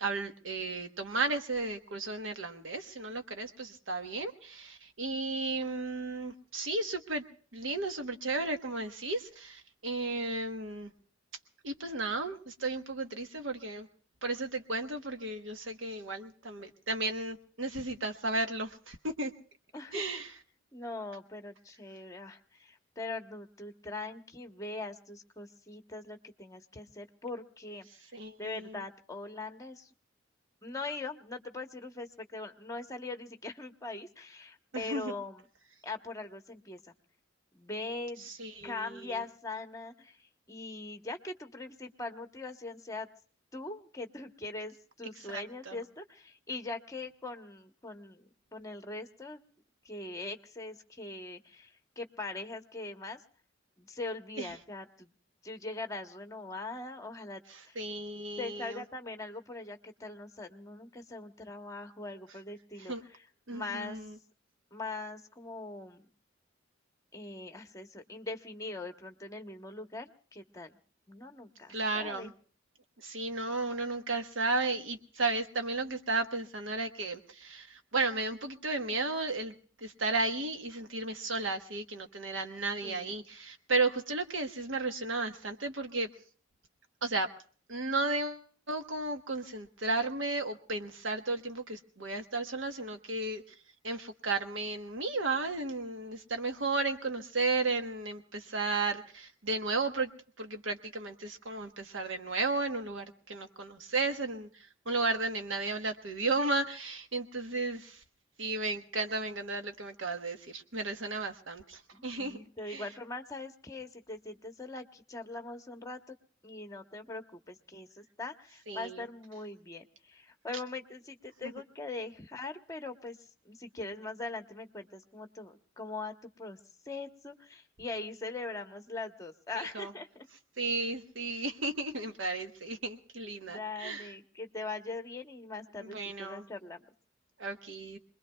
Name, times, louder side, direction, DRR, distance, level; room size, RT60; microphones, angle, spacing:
voice 1, 0.0-7.2 7.5-10.9 11.6-13.9 14.2-19.3 19.9-20.4 28.1-28.8 34.7-35.1 38.2-39.2 45.3-45.8 54.4-54.5 57.5-58.8 62.9-63.0 63.5-64.2 71.7-72.3 73.0-79.5 79.8-86.1 87.0-87.3 87.7-93.4 93.8-100.1 100.4-104.5 104.8-108.0 108.4-112.4 112.7-112.8 118.7-119.0 121.4-121.5 129.5-129.9 130.6-134.1 135.8-136.4 137.4-138.0, right 3 dB, 80° right, 6 dB, 1.2 m, -34 dB
voice 2, 20.7-27.9 28.4-29.9 30.6-35.4 35.8-36.9 37.5-38.3 38.6-40.2 40.5-43.1 43.5-49.4 49.8-53.2 53.8-55.1 55.4-57.8 58.4-63.2 63.5-64.0 64.7-66.1 67.1-70.8 71.1-72.3 82.8-83.1 111.9-116.1 116.4-123.2 123.4-126.6 126.9-130.3 133.5-136.8, left 3 dB, 15° left, 6 dB, 1.0 m, -41 dB
27.0 x 21.5 x 2.3 m, 0.44 s
head